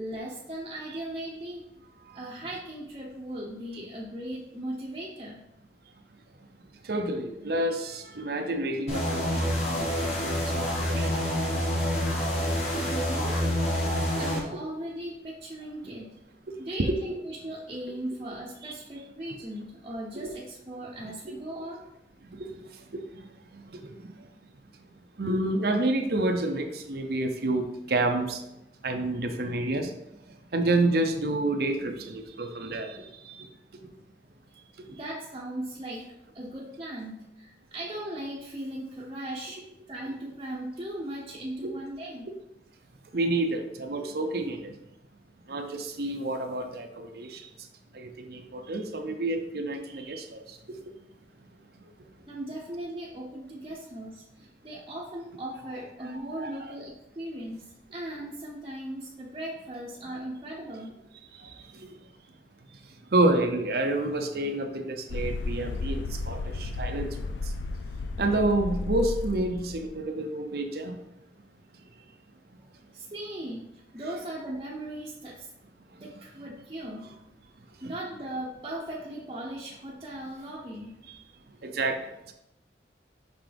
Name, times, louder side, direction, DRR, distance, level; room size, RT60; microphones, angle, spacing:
voice 1, 0.0-1.7 2.1-5.4 12.7-13.6 14.1-16.1 16.6-21.8 34.9-39.6 39.9-42.3 52.3-60.9 72.6-75.5 76.0-77.1 77.8-81.0, right 1 dB, 25° right, -6 dB, 0.8 m, -38 dB
voice 2, 6.8-11.2 12.6-12.7 18.6-18.7 20.2-20.3 22.2-24.3 25.2-28.4 28.8-33.5 33.7-33.9 34.8-35.0 41.6-41.7 43.1-44.8 45.5-47.7 47.9-50.8 51.8-51.9 56.2-56.7 61.3-62.0 62.7-67.5 68.2-71.0 77.8-77.9 81.1-81.2 81.6-82.3, right 2 dB, 55° right, 5 dB, 0.6 m, -30 dB
sound 1, 8.9-14.4, equal, 35° left, 1.6 m, -27 dB
sound 2, 65.1-69.9, left 3 dB, 90° left, 0.4 m, -33 dB
5.9 x 5.6 x 3.4 m, 0.86 s
head